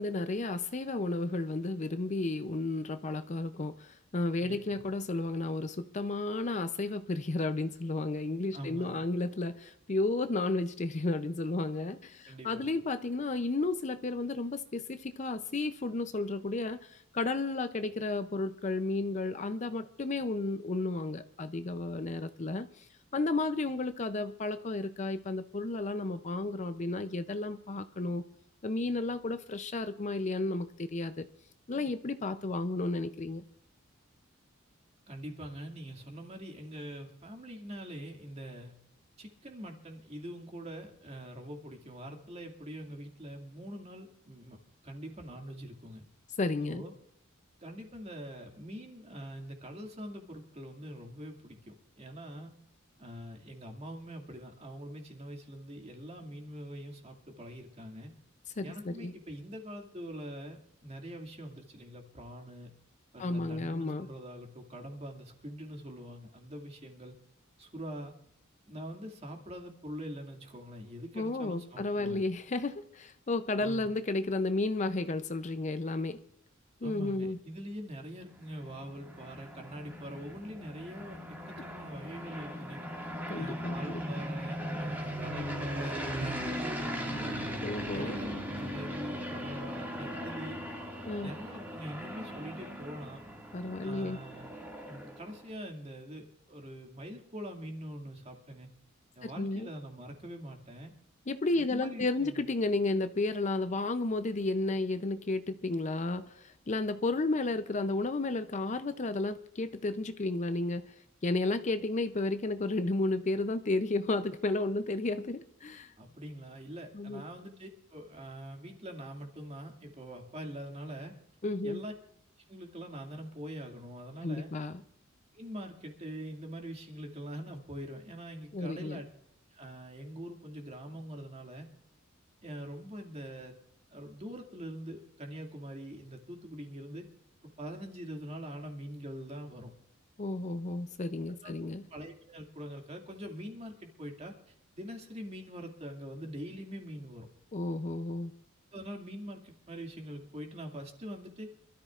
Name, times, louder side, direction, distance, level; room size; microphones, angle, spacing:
voice 1, 0.0-22.9 23.1-28.2 28.6-31.3 31.7-33.4 46.4-46.8 58.6-59.1 63.2-64.1 71.1-76.2 76.8-77.4 83.3-84.0 87.6-88.4 91.1-91.3 93.5-94.2 99.2-99.7 101.3-110.9 111.2-115.9 116.9-117.2 121.4-121.8 124.2-124.8 128.5-129.0 140.2-141.8 147.5-148.3, left 2 dB, 35° left, 0.5 m, -32 dB
voice 2, 4.4-4.9 8.5-9.0 12.3-12.7 35.1-38.7 39.2-46.0 46.7-46.9 47.6-52.5 53.0-58.1 58.6-62.7 63.1-67.1 67.6-68.2 68.7-72.2 73.6-73.9 76.8-87.5 87.9-90.6 91.2-93.2 93.8-94.5 94.8-98.7 99.2-100.9 101.5-102.5 116.0-121.1 121.6-121.9 122.5-124.5 125.3-129.1 129.5-131.7 132.4-133.5 133.9-137.1 137.4-139.7 141.4-141.6 141.9-144.3 144.7-147.3 148.7-151.5, equal, 30° right, 2.2 m, -44 dB
sound 1, 78.2-95.4, equal, 10° right, 1.9 m, -39 dB
26.5 x 13.0 x 2.5 m
head